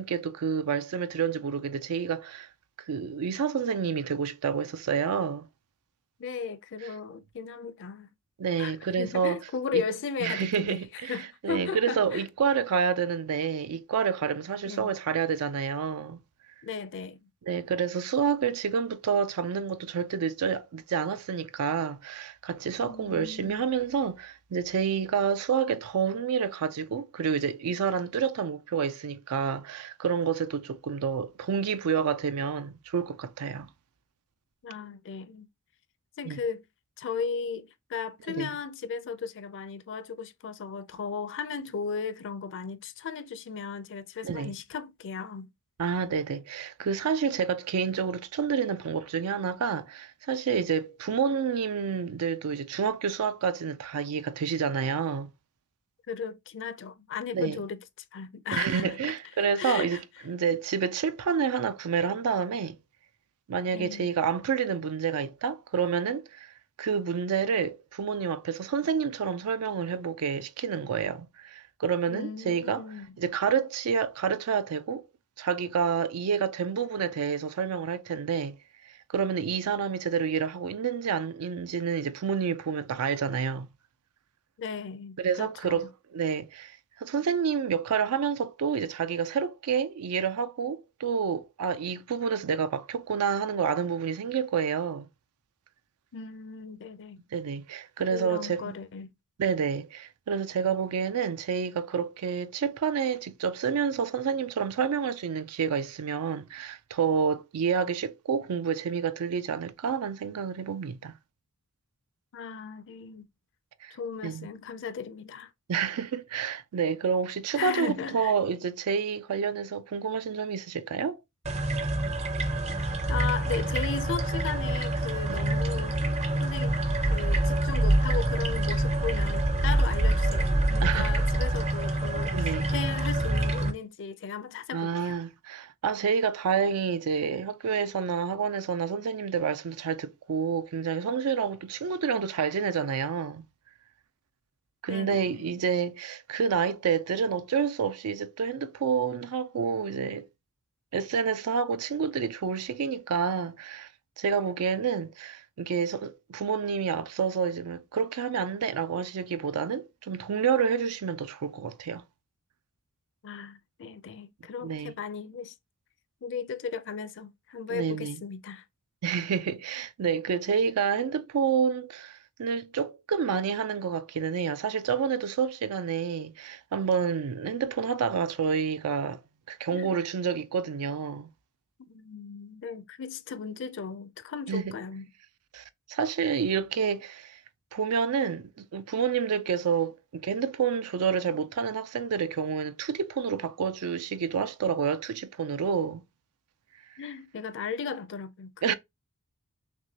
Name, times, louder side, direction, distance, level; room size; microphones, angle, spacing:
voice 1, 0.0-2.5 2.9-5.5 8.4-9.4 9.7-9.8 10.2-16.2 17.5-33.7 36.2-36.4 38.3-38.5 44.2-44.5 45.8-55.3 57.3-57.6 58.5-62.8 63.5-66.5 66.8-72.9 73.2-75.1 75.4-78.6 78.8-83.7 85.2-95.1 97.3-98.7 99.4-111.1 113.8-113.9 114.2-114.5 115.7-121.2 125.3-125.5 130.8-131.3 132.3-132.7 134.7-143.5 144.8-150.3 150.9-153.9 154.2-162.0 164.6-164.9 167.7-168.2 169.0-179.2 179.5-181.3 184.5-184.7 185.5-187.4 187.7-196.0 198.6-198.7, right 7 dB, 80° right, 0.4 m, -29 dB
voice 2, 6.2-8.1 8.6-12.3 14.6-14.9 16.6-17.3 22.8-23.7 34.6-35.5 36.2-36.6 37.0-45.5 56.1-57.8 58.1-59.1 59.6-60.0 63.7-64.1 72.1-73.1 84.6-85.9 96.1-97.2 98.1-99.1 112.3-113.3 113.9-115.5 117.5-118.3 122.7-135.2 144.9-145.4 163.2-165.5 166.2-168.6 179.7-179.9 181.9-185.1 197.0-198.7, left 6 dB, 55° left, 0.4 m, -36 dB
sound 1, 121.5-133.7, right 1 dB, 30° right, 0.5 m, -26 dB
6.0 x 2.2 x 2.7 m
head